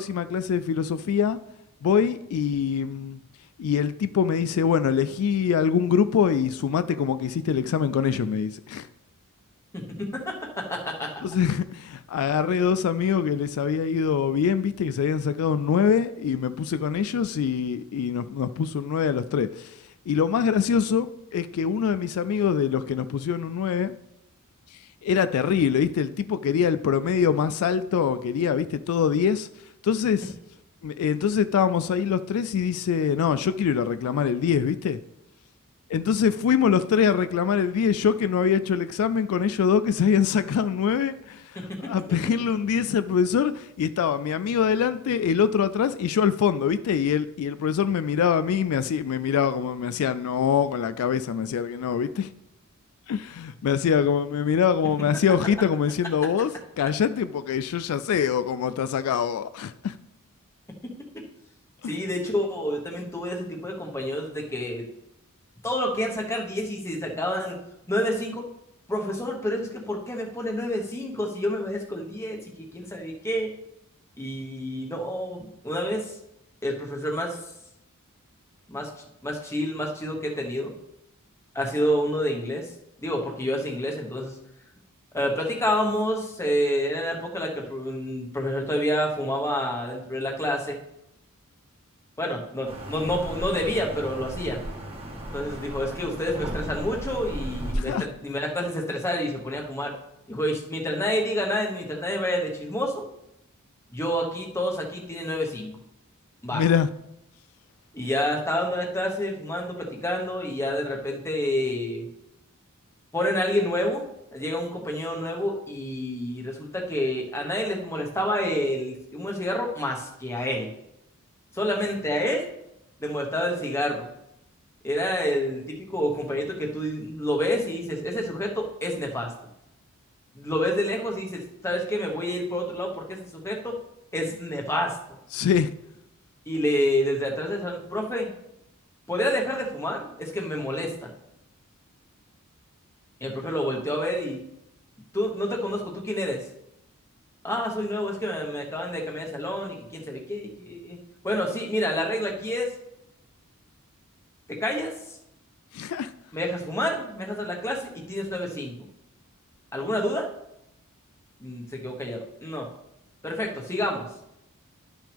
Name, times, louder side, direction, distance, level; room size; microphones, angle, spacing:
voice 1, 0.0-1.4 1.8-3.2 3.6-8.9 11.2-19.7 20.1-24.0 25.0-29.5 29.8-30.3 30.8-35.0 35.9-52.3 53.1-56.5 56.8-59.9 97.7-98.1 106.5-106.9 135.3-135.7 155.7-156.1, left 7 dB, 80° left, 0.3 m, -24 dB
voice 2, 9.7-11.1 41.5-41.9 42.2-42.3 61.8-64.8 65.6-67.5 67.9-68.4 68.9-72.4 72.7-73.5 74.2-76.1 76.6-77.4 78.7-78.9 79.2-80.7 81.5-82.7 83.0-84.3 85.1-90.8 92.2-94.6 95.3-99.9 100.3-103.1 103.9-105.7 106.4-106.6 107.9-112.1 113.1-120.7 121.5-122.5 123.0-124.1 124.8-129.3 130.3-133.8 134.1-135.0 136.5-138.3 139.1-141.1 143.2-144.4 145.1-146.4 147.4-151.0 151.2-152.7 154.5-154.9 156.3-158.7 159.7-160.3 161.4-162.7 163.2-164.1, equal, 15° left, 1.2 m, -28 dB
sound 1, 92.7-97.8, right 1 dB, 25° right, 1.6 m, -36 dB
11.0 x 6.1 x 3.4 m
head